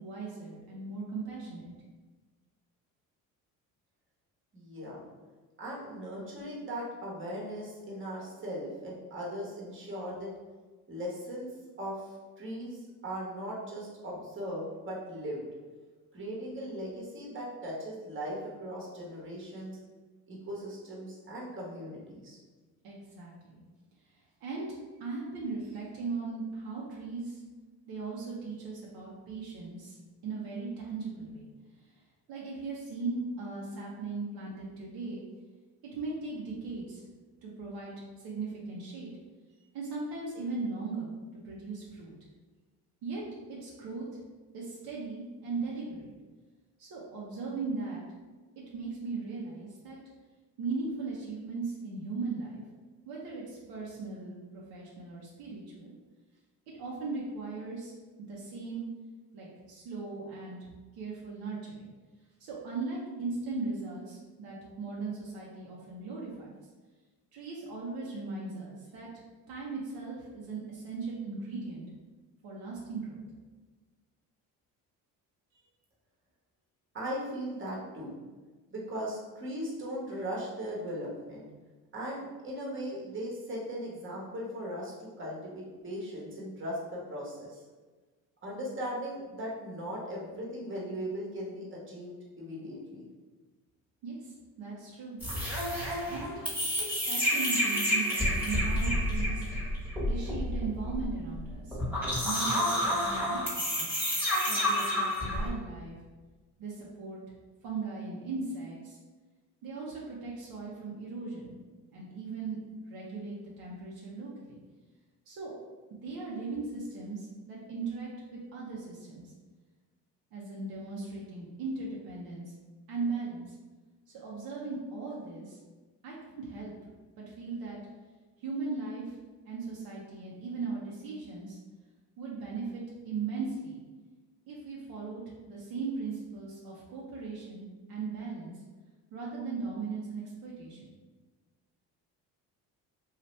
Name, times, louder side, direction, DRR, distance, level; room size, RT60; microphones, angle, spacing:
voice 1, 0.0-1.7 22.8-23.6 24.4-24.7 25.0-27.4 27.9-30.0 30.2-31.5 32.3-35.2 35.9-37.0 37.4-37.9 38.2-39.1 39.7-41.1 41.4-42.1 43.0-43.2 43.5-44.1 44.5-46.1 46.8-48.0 48.7-50.0 50.6-52.6 53.1-55.9 56.8-58.9 59.3-60.6 60.9-61.9 62.4-66.5 67.3-69.1 69.5-71.9 72.4-73.2 94.0-95.2 96.1-96.3 96.9-99.4 100.0-103.9 104.5-106.0 106.6-107.2 107.6-109.0 109.6-111.5 111.9-112.6 112.9-114.6 115.3-115.5 116.0-119.3 120.3-122.5 122.9-123.5 124.1-125.6 126.0-126.7 127.2-127.8 128.4-129.1 129.4-131.6 132.2-133.8 134.5-138.5 139.1-140.9, right 4 dB, 70° right, -4 dB, 0.8 m, -38 dB
voice 2, 4.5-5.0 5.6-10.3 10.9-11.5 11.8-15.4 16.1-19.8 20.3-22.4 76.9-78.1 78.7-81.5 81.9-87.6 88.4-93.1, equal, 30° right, -4 dB, 1.1 m, -38 dB
sound 1, 95.2-105.5, equal, 5° right, 1.2 m, -29 dB
2.8 x 2.4 x 3.1 m, 1.3 s
supercardioid pair, 80°, 38 cm